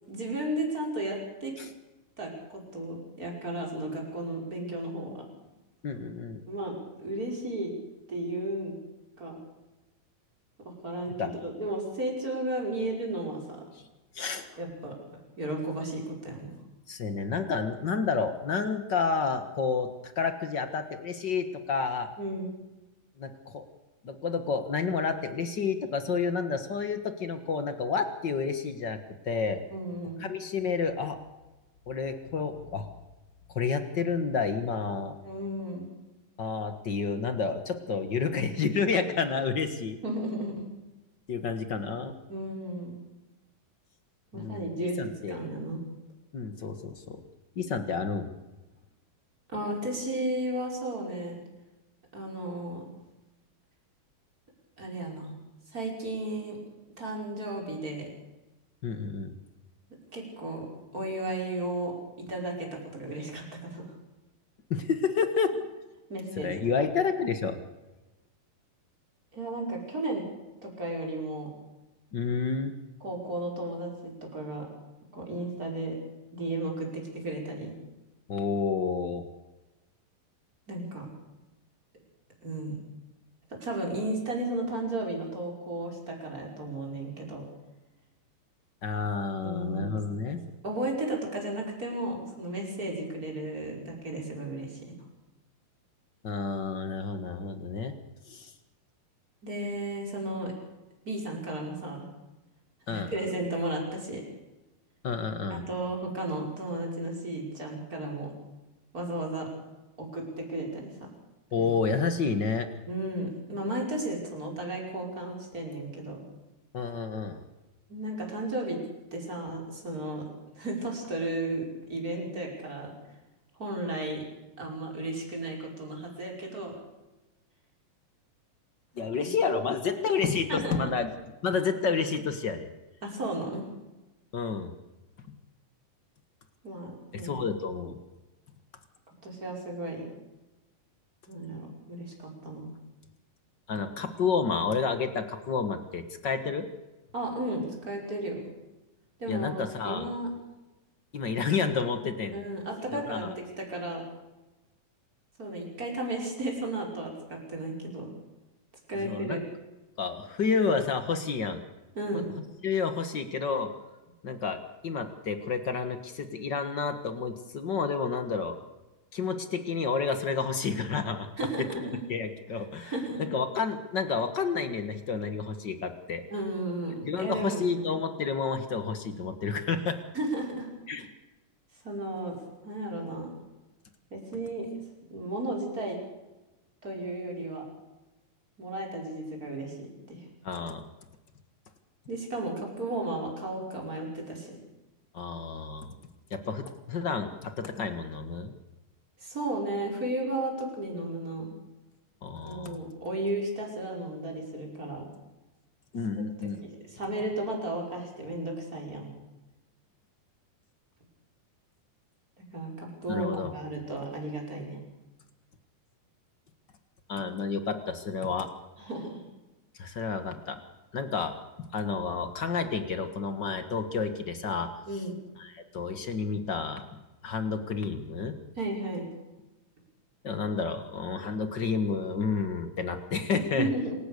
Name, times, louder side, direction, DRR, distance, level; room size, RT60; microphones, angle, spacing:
voice 1, 0.1-1.5 2.2-5.2 6.5-7.7 8.1-8.7 9.2-9.4 10.6-13.6 14.6-14.9 15.4-16.5 22.2-22.5 29.7-30.3 35.2-35.9 40.0-40.6 42.3-43.0 44.3-45.8 49.5-51.4 52.1-52.8 54.8-55.3 55.7-56.6 57.0-58.1 60.1-60.7 60.9-63.9 66.1-66.5 69.3-70.3 70.6-71.5 73.0-74.7 75.1-76.0 76.3-77.7 80.7-81.1 82.4-82.8 83.6-87.5 89.4-89.9 90.6-95.0 99.4-100.5 101.0-102.1 102.9-104.3 105.5-108.3 108.9-109.5 110.0-111.1 111.5-111.7 112.9-116.2 117.9-118.8 119.1-120.2 120.6-122.9 123.6-124.2 124.6-126.7 129.2-129.3 130.5-130.9 133.0-133.7 136.6-137.4 139.2-140.1 141.3-142.7 147.1-148.5 149.2-150.3 152.3-154.0 155.4-158.1 158.9-159.4 162.0-162.3 171.4-171.8 172.8-173.2 176.3-178.1 180.1-180.7 181.8-182.4 182.6-183.3 184.1-184.7 185.1-186.0 186.8-187.6 188.6-190.3 192.1-194.6 199.2-201.5 202.4-205.1 206.4-209.1 212.4-214.8 218.8-219.2 224.9-225.1 228.6-229.1 233.5-233.9, right 1 dB, 25° right, 0 dB, 5.9 m, -34 dB
voice 2, 5.8-6.4 11.2-11.3 14.1-14.5 16.9-22.1 23.2-23.6 24.0-29.0 29.2-29.6 30.2-31.2 31.9-32.9 33.5-35.2 36.4-40.0 41.3-42.1 44.3-45.4 46.3-47.2 47.5-48.3 58.8-59.3 64.7-65.5 66.3-67.6 72.1-72.7 78.3-79.2 88.8-90.4 96.2-97.9 98.3-98.5 102.9-103.1 105.0-105.6 111.5-112.7 116.7-117.4 128.9-131.1 131.4-132.7 134.3-134.7 137.1-138.0 143.7-146.7 149.3-150.0 151.1-152.4 152.9-153.3 158.9-159.4 160.0-161.6 162.1-162.2 162.6-163.7 164.2-168.6 169.1-171.3 171.6-171.7 172.1-172.9 173.3-176.2 177.0-180.0 180.9-181.1 190.4-190.9 195.1-195.9 196.3-198.5 202.2-202.8 205.9-206.7 213.1-213.5 217.1-218.5 219.8-220.6 220.9-224.7 225.4-226.8 227.2-228.4 230.2-233.7, left 5 dB, 50° left, 9 dB, 1.4 m, -30 dB
27.0 x 16.0 x 6.7 m, 1.1 s
omnidirectional pair, 4.1 m